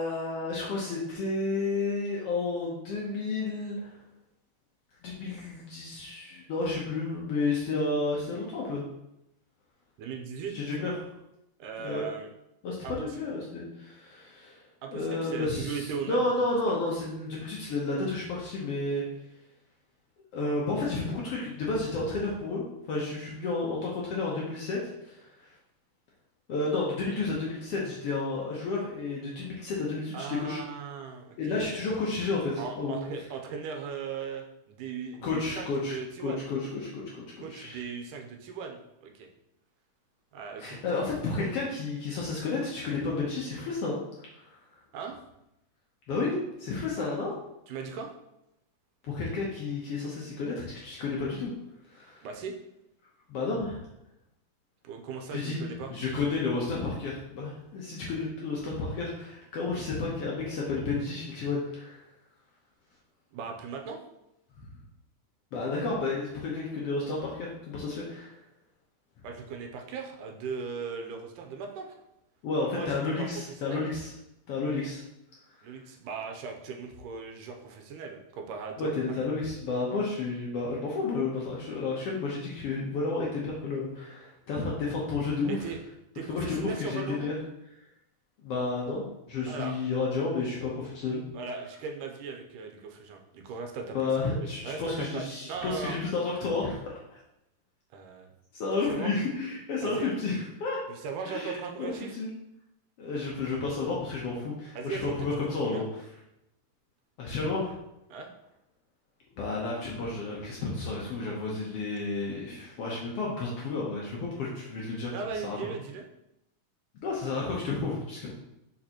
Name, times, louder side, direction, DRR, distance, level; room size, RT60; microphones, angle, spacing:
voice 1, 0.0-3.9 5.0-8.8 10.5-10.9 11.8-12.0 12.6-14.6 14.9-19.0 20.3-24.8 25.0-25.2 26.5-30.6 31.4-33.0 35.2-35.9 36.2-37.2 37.5-37.8 40.6-44.0 46.1-47.4 49.0-51.5 51.9-52.3 53.3-53.8 55.3-62.0 65.5-68.3 72.4-74.1 74.5-75.0 78.8-85.7 86.3-87.3 88.4-91.2 93.9-97.2 98.5-100.8 101.2-102.3 103.0-105.8 107.2-107.7 109.4-115.1 115.4-115.6 117.0-118.3, left 3 dB, 65° left, -4 dB, 1.6 m, -31 dB
voice 2, 10.0-10.5 11.6-12.3 12.8-13.2 14.8-16.3 16.7-16.8 30.1-31.7 32.6-36.4 37.4-39.3 40.3-41.1 44.9-45.2 47.7-48.1 52.2-52.5 54.8-55.9 63.3-64.0 69.2-72.0 72.6-73.9 75.6-78.9 85.5-85.8 86.2-87.3 89.5-89.8 91.3-94.2 94.6-96.0 97.9-98.3 98.9-99.1 99.8-100.1 100.9-102.2 104.8-105.1 105.5-105.8 108.1-108.3 115.1-116.1, right 5 dB, 85° right, 3 dB, 2.2 m, -38 dB
6.5 x 5.3 x 2.9 m, 0.86 s
omnidirectional pair, 3.6 m